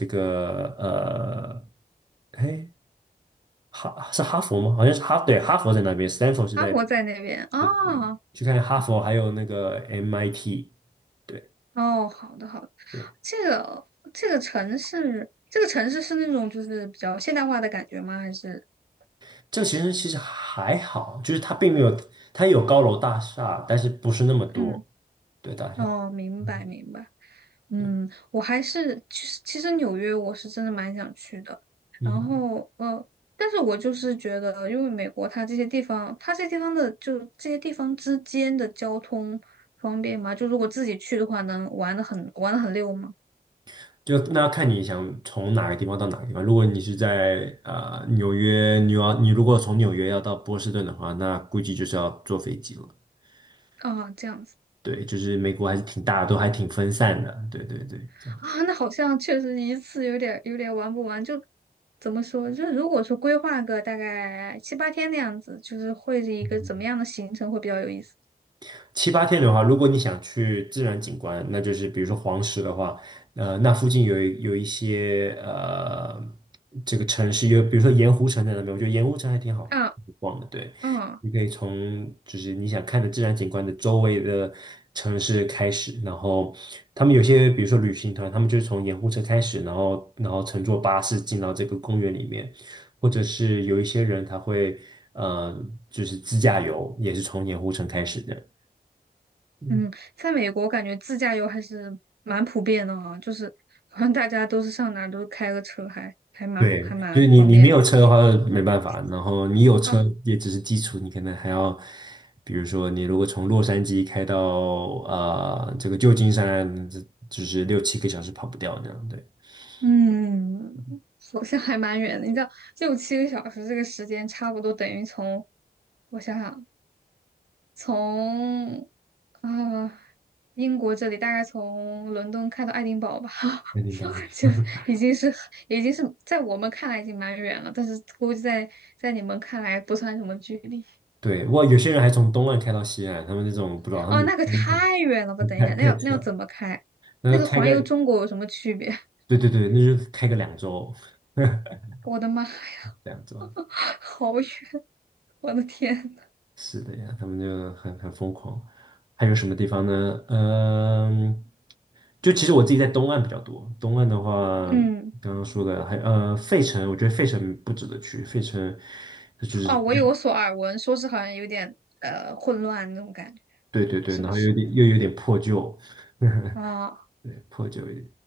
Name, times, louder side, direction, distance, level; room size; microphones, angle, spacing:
voice 1, 0.0-1.6 2.3-2.7 3.7-6.7 8.4-10.7 11.3-11.4 12.9-13.1 19.2-24.8 25.4-25.9 26.4-26.6 27.8-27.9 32.0-32.3 43.7-52.9 54.8-58.4 68.6-76.3 76.7-79.7 80.2-81.0 81.2-98.4 99.6-99.8 106.6-117.0 117.3-119.8 133.7-134.6 141.2-144.8 145.4-146.2 147.2-147.8 149.3-151.1 151.4-152.0 153.1-153.5 156.6-158.6 159.2-161.4 162.2-164.8 165.2-170.0 173.7-176.7 177.2-178.1, right 2 dB, 25° right, 0.6 m, -23 dB
voice 2, 6.6-8.2 11.8-13.8 14.1-15.3 15.5-18.6 24.6-24.8 25.8-27.1 27.3-27.4 27.7-31.6 32.0-33.0 33.4-39.4 39.8-43.1 53.8-54.5 58.2-61.4 62.0-68.1 79.7-79.9 80.8-81.2 99.7-102.0 102.3-103.5 103.9-107.7 109.9-110.0 119.8-125.4 126.1-126.6 127.8-128.9 129.4-130.0 130.6-140.8 144.0-146.8 147.3-149.0 152.0-152.9 153.4-154.8 155.4-156.3 164.7-165.1 169.5-171.7 172.0-173.4 174.1-174.4 176.5-177.0, right 4 dB, 75° right, 0.5 m, -26 dB
2.8 x 2.3 x 2.6 m
wide cardioid pair, 50°, 17 cm